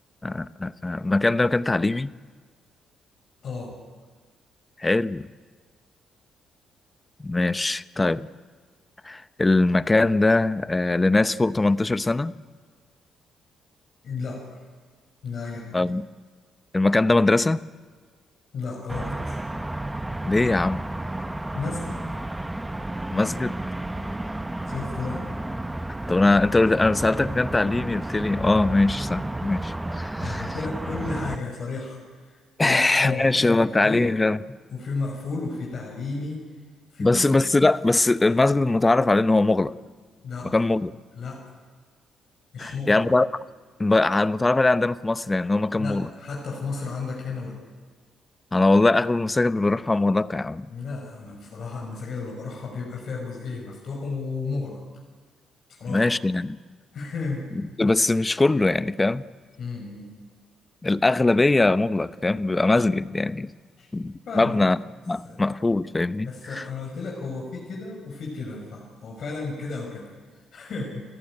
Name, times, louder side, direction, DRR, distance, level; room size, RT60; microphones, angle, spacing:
voice 1, 0.2-2.1 4.8-5.3 7.2-8.3 9.0-12.3 15.7-16.1 16.7-17.6 20.2-20.8 23.1-23.6 26.1-30.5 32.6-34.6 37.0-39.8 40.5-40.9 42.6-43.3 43.8-46.1 48.5-50.7 55.9-56.6 57.8-59.2 60.8-63.5 63.9-64.8 65.1-66.6, left 2 dB, 20° left, 14 dB, 0.7 m, -21 dB
voice 2, 3.4-3.8 14.0-14.6 15.2-15.7 18.5-19.4 21.5-22.0 24.7-25.2 30.2-34.0 34.7-36.4 36.9-37.2 40.2-40.5 41.2-41.6 42.5-43.0 45.8-47.6 50.7-54.8 55.7-56.1 56.9-57.4 59.6-60.1 63.8-63.9 64.3-64.6 65.2-65.4 66.2-71.0, left 4 dB, 60° left, -1 dB, 5.5 m, -33 dB
Distant Highway Ambient, 18.9-31.4, right 1 dB, 10° right, 0.9 m, -32 dB
29.5 x 14.5 x 9.9 m, 1.5 s
cardioid pair, 90°, 0 cm